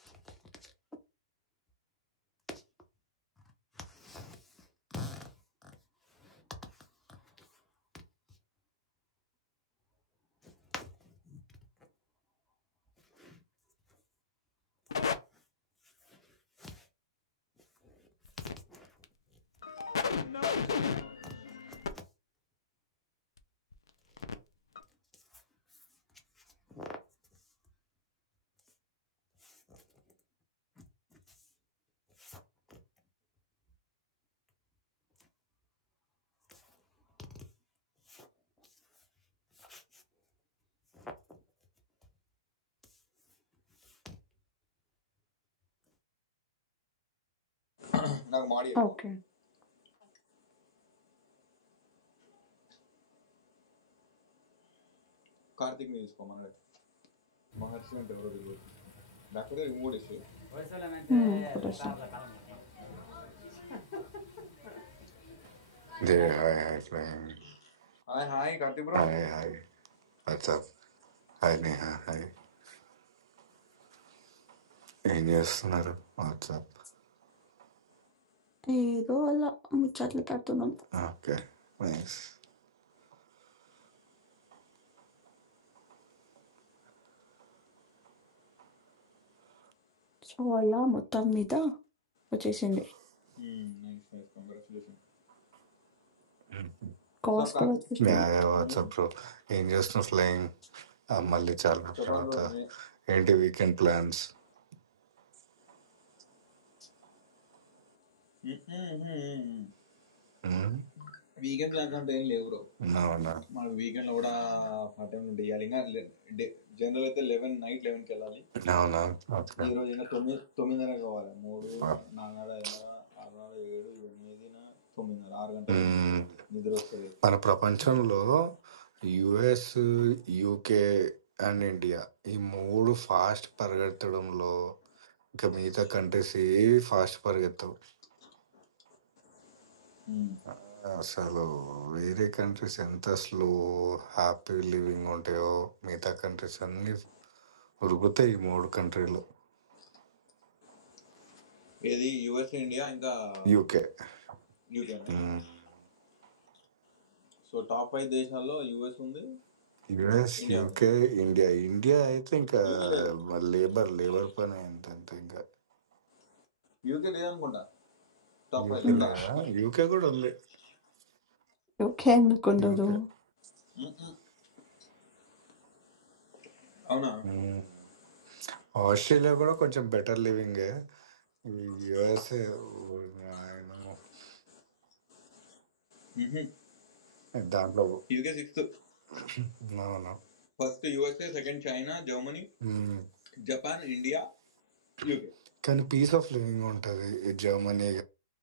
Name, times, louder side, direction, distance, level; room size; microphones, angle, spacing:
voice 1, 4.9-5.2 10.7-10.8 26.8-26.9 48.8-49.2 61.1-61.9 78.7-80.7 90.4-91.7 92.3-92.8 97.2-97.8 98.1-98.2 168.8-169.1 171.8-173.1, left 2 dB, 5° left, 0.5 m, -28 dB
sound 1, 14.9-15.1 18.3-18.5 19.0-19.1 19.6-21.9 23.7-23.8 24.2-24.4 24.8-24.9, left 6 dB, 85° left, 0.4 m, -33 dB
voice 2, 47.8-49.0 55.6-56.5 57.5-58.6 59.3-60.2 67.4-67.7 68.1-69.1 93.4-95.0 97.4-97.7 98.6-98.9 102.0-102.7 108.4-109.7 111.0-112.7 113.5-118.4 119.6-126.0 126.5-127.2 135.6-135.7 138.2-138.6 139.2-141.2 142.0-142.1 147.1-147.2 149.7-149.8 150.6-153.6 154.7-155.5 157.5-159.4 160.4-160.8 162.6-163.1 166.8-167.7 168.5-169.2 173.7-174.2 174.6-176.0 176.3-178.6 181.7-182.1 182.7-182.8 183.3-184.6 185.1-185.6 185.9-187.4 188.1-188.8 189.1-189.5 190.0-190.3 190.6-192.5 193.4-194.3 195.0-195.3, left 5 dB, 70° left, 0.9 m, -36 dB
Thunder / Rain, 57.5-66.4, left 2 dB, 40° left, 1.2 m, -45 dB
voice 3, 66.0-67.5 68.9-69.6 70.3-70.6 71.4-72.3 72.7-72.8 75.0-76.6 80.9-81.5 81.8-82.3 96.5-96.9 98.0-102.5 103.1-104.3 110.4-110.9 112.8-113.4 118.5-119.7 121.6-122.0 122.6-122.8 125.7-126.4 127.2-131.1 131.4-134.7 135.4-137.7 140.5-147.0 147.8-149.2 153.4-154.2 155.1-155.6 159.9-165.4 168.6-170.4 172.6-173.0 177.2-177.9 178.3-180.9 181.4-184.4 187.3-188.0 189.1-190.2 192.6-193.1 195.0-195.1 195.6-198.0, right 8 dB, 70° right, 0.3 m, -29 dB
2.4 x 2.3 x 3.5 m
hypercardioid pair, 135°, 2 cm